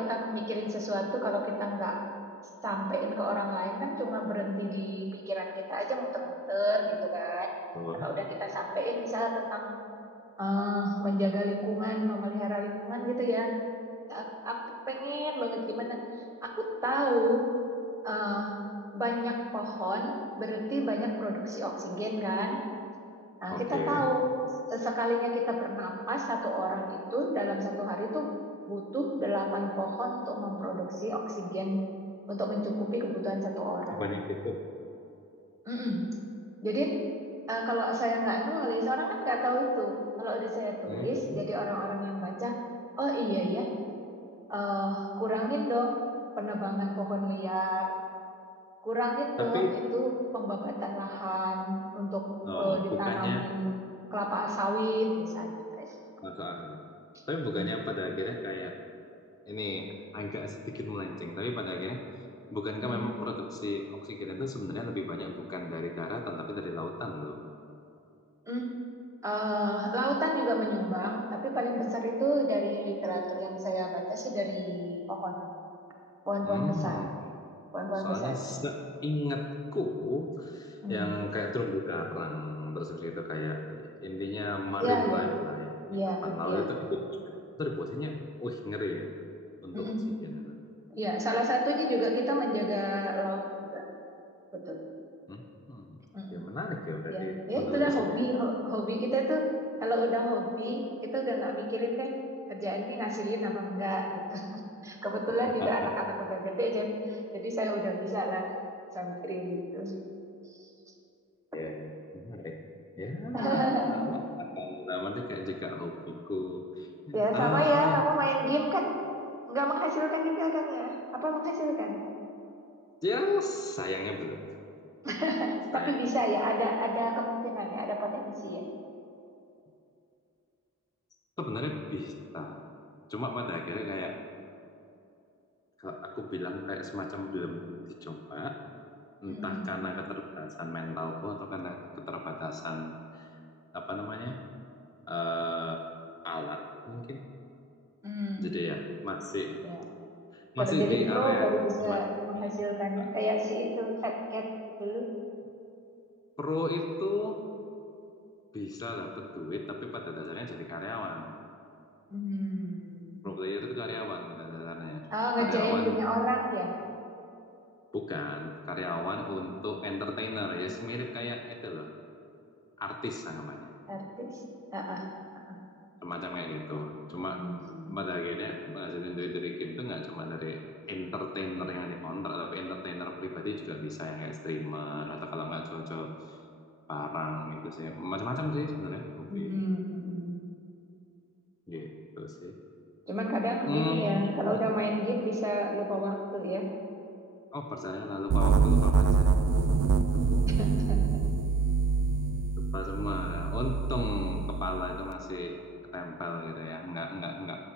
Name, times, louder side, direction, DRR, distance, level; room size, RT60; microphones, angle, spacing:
voice 1, 0.0-2.0 2.6-7.5 7.9-9.7 10.4-13.5 14.1-14.6 14.9-16.0 16.4-17.5 18.0-18.6 18.9-22.6 23.4-24.3 24.7-28.3 28.7-31.8 32.3-34.1 35.7-36.0 36.6-37.0 37.5-42.6 43.0-43.7 44.5-46.0 46.4-48.0 48.8-52.3 52.5-53.7 54.1-55.9 57.5-57.7 62.8-63.0 68.5-68.7 69.2-75.4 76.3-77.0 77.7-78.4 80.8-81.1 84.8-85.3 85.9-86.7 89.7-90.0 90.9-93.4 93.7-93.8 94.5-94.8 96.1-96.4 97.1-99.5 99.8-102.1 102.5-108.5 108.9-109.9 110.6-110.7 113.3-114.1 117.1-119.0 119.5-122.0 125.0-128.6 139.3-139.8 148.0-148.6 149.6-149.8 150.6-154.5 154.8-155.1 162.1-163.3 165.1-166.7 173.9-174.4 174.7-175.6 177.4-178.0 189.3-190.4 193.1-196.7 200.4-201.2, equal, 15° right, 2 dB, 0.6 m, -30 dB
voice 2, 7.7-8.1 23.5-24.1 33.9-34.6 40.9-41.4 49.4-49.7 52.4-53.4 56.2-56.8 57.3-58.8 59.5-59.9 60.1-62.0 62.5-67.4 76.4-77.3 78.0-78.7 79.0-79.4 79.7-85.7 86.2-87.1 87.6-89.1 89.6-89.9 90.2-90.5 95.3-96.0 96.3-98.2 105.6-105.9 111.5-112.6 113.0-118.0 123.0-124.5 125.7-125.9 131.4-132.6 133.1-134.1 135.8-137.7 138.0-138.6 139.2-143.3 143.7-144.4 145.1-145.8 146.2-147.3 148.4-149.6 150.3-151.5 151.8-152.0 153.0-153.1 156.4-157.4 158.5-161.3 163.2-165.1 165.4-166.0 167.9-171.9 172.8-173.7 176.0-177.5 177.9-180.6 180.9-186.4 186.9-189.5 191.7-192.6 193.7-194.3 194.6-194.8 197.5-199.3 200.1-200.2 202.2-205.6 205.9-207.6, left 2 dB, 15° left, 3 dB, 0.3 m, -35 dB
sound 1, 198.3-205.1, right 4 dB, 90° right, 0.3 m, -26 dB
6.5 x 4.3 x 5.6 m, 2.7 s
head